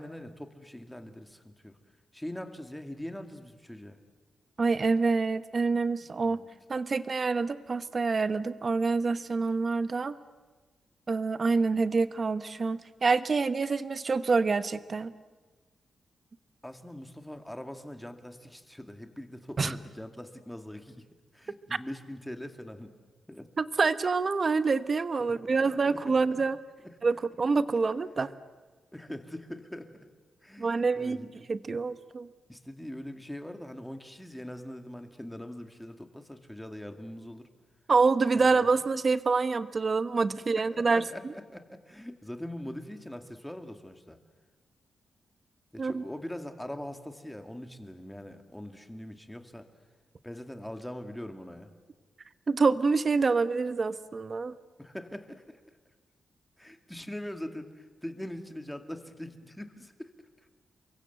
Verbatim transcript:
Aynen, toplu bir şekilde hallederiz, sıkıntı yok. Şeyi ne yapacağız ya? Hediye ne alacağız biz bu çocuğa? Ay evet, en önemlisi o. Tam tekneyi ayarladık, pastayı ayarladık. Organizasyon onlarda. Ee, aynen hediye kaldı şu an. Ya erkeğin hediye seçmesi çok zor gerçekten. Aslında Mustafa arabasına jant lastik istiyorlar. Hep birlikte toplanıp bir jant lastik mazlığı yirmi beş bin T L falan. Saçmalama, öyle hediye mi olur? Biraz daha kullanacağım. Ya da kul- onu da kullanır da. Manevi bir Yani hediye olsun. istediği öyle bir şey var da hani on kişiyiz ya, en azından dedim hani kendi aramızda bir şeyler toplasak çocuğa da yardımımız olur. Oldu, bir de arabasına şey falan yaptıralım. Modifiye, ne dersin? Zaten bu modifiye için aksesuar bu da sonuçta. Ya Hı. çok, o biraz araba hastası ya, onun için dedim yani, onu düşündüğüm için, yoksa ben zaten alacağımı biliyorum ona ya. Toplu bir şey de alabiliriz aslında. Düşünemiyorum zaten teknenin içine jant lastikle gittiğimizi.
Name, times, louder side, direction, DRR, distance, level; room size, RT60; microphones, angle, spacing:
voice 1, 0.0-1.8 2.1-4.0 6.3-6.5 16.6-21.1 21.3-22.9 23.3-23.5 25.9-26.0 26.8-27.0 28.9-30.1 30.4-31.3 32.5-37.5 38.4-38.5 40.5-44.2 45.7-49.7 50.2-51.7 54.8-55.6 56.6-60.1, left 1 dB, 5° left, 6 dB, 2.1 m, -42 dB
voice 2, 4.6-6.4 6.7-10.2 11.1-15.1 19.6-19.7 23.6-26.6 27.0-28.3 30.6-32.3 37.9-41.3 45.8-46.0 52.5-54.6, right 4 dB, 40° right, 13 dB, 1.0 m, -27 dB
29.0 x 24.0 x 8.1 m, 1.3 s
wide cardioid pair, 130°, 0 cm